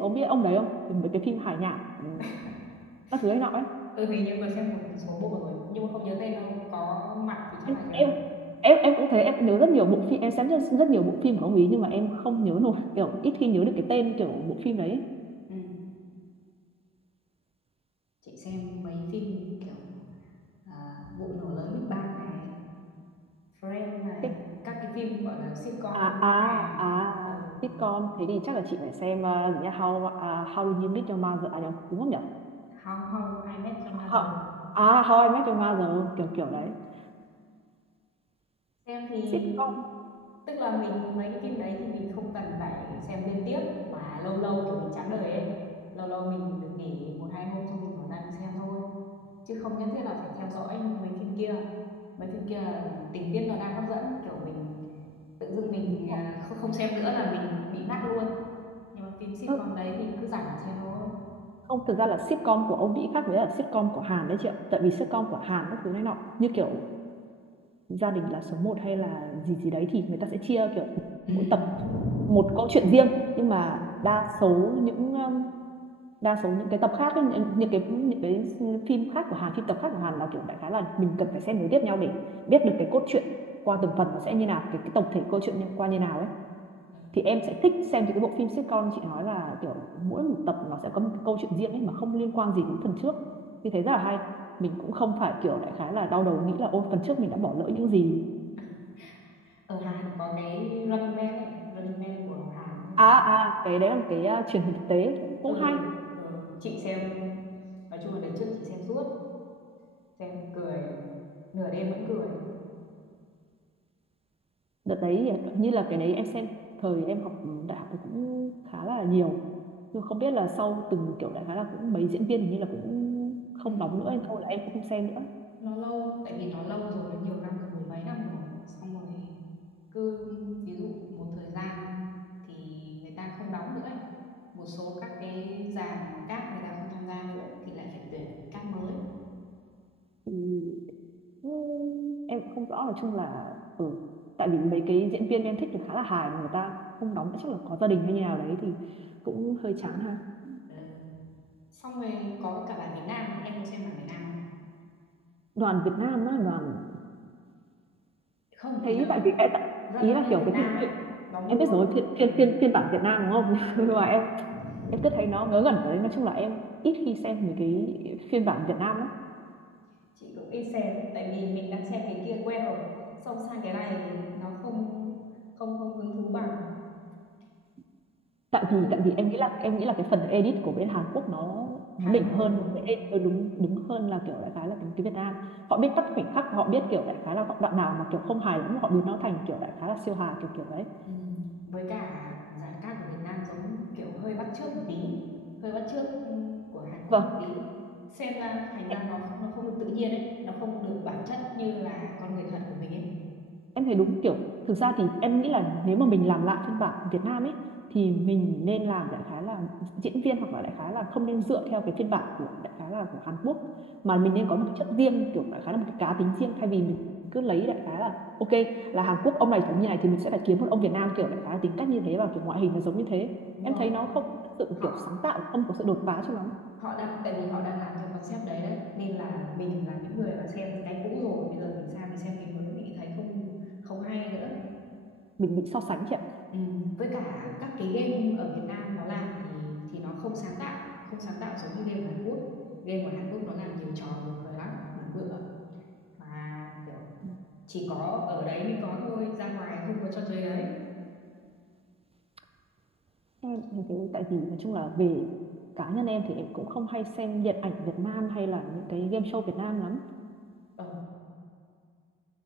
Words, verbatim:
Ông biết ông đấy không? Với cái phim Hải Nhạn các thứ ấy nọ ấy. Ừ, hình như có xem một số bộ rồi nhưng mà không nhớ tên đâu, có mặt thì chắc là em em em cũng thế, em cũng nhớ rất nhiều bộ phim, em xem rất, rất nhiều bộ phim của ông ấy nhưng mà em không nhớ nổi, kiểu ít khi nhớ được cái tên kiểu bộ phim đấy. Ừ. Chị xem mấy phim kiểu uh, Vụ Nổ Lớn Big Bang này, Friends này, cái... các cái phim gọi là sitcom. À à à sitcom, thế thì chắc là chị phải xem uh, gì nhá, How uh, How You Met Your Mother, à nhầm, đúng không nhỉ? How How I Met Your Mother. À How I Met Your Mother, kiểu kiểu đấy. Xem thì sitcom, tức là mình mấy cái phim đấy thì mình không cần phải xem liên tiếp mà lâu lâu kiểu mình chán đời ấy, lâu lâu mình được nghỉ một hai hôm xong mình mở ra mình xem thôi, chứ không nhất thiết là phải theo dõi mấy phim kia. Mấy phim kia tình tiết nó đang hấp dẫn, kiểu mình tự dưng mình không không xem nữa là mình bị nát luôn. Nhưng mà phim sitcom đấy thì cứ rảnh xem thôi. Không, thực ra là sitcom của Âu Mỹ khác với là sitcom của Hàn đấy chị ạ. Tại vì sitcom của Hàn các thứ này nọ như kiểu Gia Đình Là Số Một hay là gì gì đấy thì người ta sẽ chia kiểu mỗi tập một câu chuyện riêng, nhưng mà đa số những đa số những cái tập khác ấy, những cái những cái phim khác của Hàn, phim tập khác của Hàn là kiểu đại khái là mình cần phải xem nối tiếp nhau để biết được cái cốt truyện qua từng phần nó sẽ như nào, cái, cái tổng thể câu chuyện qua như nào ấy. Thì em sẽ thích xem những cái bộ phim sitcom chị nói là kiểu mỗi một tập nó sẽ có một cái câu chuyện riêng ấy mà không liên quan gì đến phần trước, như thế rất là hay. Mình cũng không phải kiểu đại khái là đau đầu nghĩ là ôi phần trước mình đã bỏ lỡ những gì. Ở Hàn có cái Running Man ấy, Running Man của Hàn. À à cái đấy là một cái uh, truyền hình thực tế cũng ừ. hay. Ừ. Chị xem, nói chung là đợt trước chị xem suốt, xem cười nửa đêm vẫn cười. Đợt đấy như là cái đấy em xem thời em học đại học cũng khá là nhiều, nhưng không biết là sau từng kiểu đại khái là cũng mấy diễn viên như là cũng không đóng nữa nên thôi là em cũng không xem nữa. Nó lâu, tại vì nó lâu rồi, nhiều năm rồi, mười mấy năm rồi, xong rồi cứ ví dụ một thời gian thì người ta không đóng nữa ấy. Một số các cái dàn cast người ta không tham gia nữa thì lại phải tuyển cast mới. Ừ. Em không rõ, nói chung là ừ. tại vì mấy cái diễn viên em thích thì khá là hài, người ta không đóng chắc là có gia đình hay như nào đấy thì cũng hơi chán ha. Xong rồi có cả Đoàn Việt Nam, em có xem Đoàn Việt Nam không? Đoàn Việt Nam đó, đoàn không thấy tại vì em ý là kiểu cái phim em biết rồi, phiên phiên phiên phiên bản Việt Nam đúng không? Nhưng mà em em cứ thấy nó ngớ ngẩn đấy, nói chung là em ít khi xem mấy cái phiên bản Việt Nam đó. Chị cũng ít xem, tại vì mình đang xem cái kia quen rồi, xong sang cái này nó không không không hứng thú bằng. Tại vì tại vì em nghĩ là em nghĩ là cái phần edit của bên Hàn Quốc nó đỉnh hơn, đúng đúng hơn là kiểu đại khái là cái Việt Nam. Họ biết bắt khoảnh khắc, họ biết kiểu đại khái là đoạn nào mà kiểu không hài lắm họ biến nó thành kiểu đại khái là siêu hài kiểu kiểu đấy. Ừ. Với cả dàn cast của Việt Nam giống kiểu hơi bắt chước một tí, hơi bắt chước của Hàn Quốc một tí. Xem ra thành ra nó nó không được tự nhiên ấy, nó không được bản chất như là con người thật của mình ấy. Em thấy đúng, kiểu thực ra thì em nghĩ là nếu mà mình làm lại phiên bản Việt Nam ấy thì mình nên làm đại khái là diễn viên, hoặc là đại khái là không nên dựa theo cái phiên bản của đại khái là của Hàn Quốc, mà mình nên có một cái chất riêng, kiểu đại khái là một cái cá tính riêng, thay vì mình cứ lấy đại khái là ok là Hàn Quốc ông này giống như này thì mình sẽ phải kiếm một ông Việt Nam kiểu đại khái tính cách như thế và kiểu ngoại hình nó giống như thế. Em thấy nó không sự kiểu sáng tạo, không có sự đột phá cho lắm. Họ đang tại vì họ đang làm theo concept đấy đấy, nên là mình là những người mà xem cái cũ rồi, bây giờ mình sang mình xem cái mới mình thấy không không hay nữa, mình bị so sánh chị ạ. Ừ. Với cả các cái game ở Việt Nam nó làm thì thì nó không sáng tạo, không sáng tạo giống như game của Hàn Quốc. Game của Hàn Quốc nó làm nhiều trò buồn cười lắm, buồn bựa, và kiểu chỉ có ở đấy mới có thôi, ra ngoài không có trò chơi đấy. Em thì tại vì nói chung là về cá nhân em thì em cũng không hay xem điện ảnh Việt Nam hay là những cái game show Việt Nam lắm.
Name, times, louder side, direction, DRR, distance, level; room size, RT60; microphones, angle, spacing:
voice 1, 0.0-2.2 3.1-3.7 7.7-8.1 8.6-15.0 24.2-24.3 25.9-27.4 27.8-32.2 34.1-34.3 34.7-36.8 39.6-39.7 55.9-56.2 59.5-59.6 61.7-66.8 67.9-70.9 71.3-71.6 72.3-73.1 73.4-73.8 74.0-75.5 76.2-82.1 82.5-83.2 83.6-86.3 87.1-93.2 93.6-94.2 94.6-98.2 103.0-105.8 114.9-116.5 116.8-119.4 119.9-125.3 140.3-140.8 141.4-143.5 143.8-144.0 144.4-146.7 147.0-148.8 149.2-150.2 150.4-150.6 155.6-156.8 158.8-159.5 160.0-160.9 161.5-164.3 165.0-166.6 166.8-169.1 178.5-185.4 185.7-190.9 197.1-197.3 203.8-204.4 204.7-207.5 207.9-213.6 214.0-217.0 217.3-223.3 223.6-224.1 224.6-224.9 225.2-226.5 235.4-236.2 247.2-247.3 253.4-255.3 255.8-260.0, right 3 dB, 20° right, 8 dB, 0.4 m, -26 dB
voice 2, 2.1-2.6 3.1-3.3 4.0-8.1 15.5-15.7 18.2-19.8 20.7-22.5 23.6-26.9 27.3-27.6 32.7-34.4 36.5-36.7 38.9-39.5 40.5-45.5 45.9-48.9 49.5-51.7 52.2-54.8 55.4-58.3 58.9-61.1 71.3-72.3 73.6-73.8 86.9-87.1 98.6-99.2 99.5-103.0 105.5-105.8 106.2-107.4 107.9-109.1 110.2-111.0 111.5-112.4 123.6-124.1 125.6-128.5 128.8-129.3 129.9-132.0 132.5-134.0 134.5-139.0 150.7-151.0 151.7-154.3 158.5-159.2 159.9-160.9 161.3-161.9 162.2-162.4 163.7-164.0 164.5-165.0 170.2-172.8 173.2-175.2 175.6-176.7 178.7-178.9 182.0-182.7 191.1-195.2 195.6-197.5 198.1-203.0 214.1-214.4 223.6-223.9 224.8-224.9 226.8-233.5 233.8-234.5 236.5-242.4 242.8-245.4 246.2-247.1 247.7-250.7 260.8-261.0, left 2 dB, 75° left, -1 dB, 1.8 m, -34 dB
6.9 x 6.6 x 6.4 m, 2.2 s
cardioid pair, 90°, 30 cm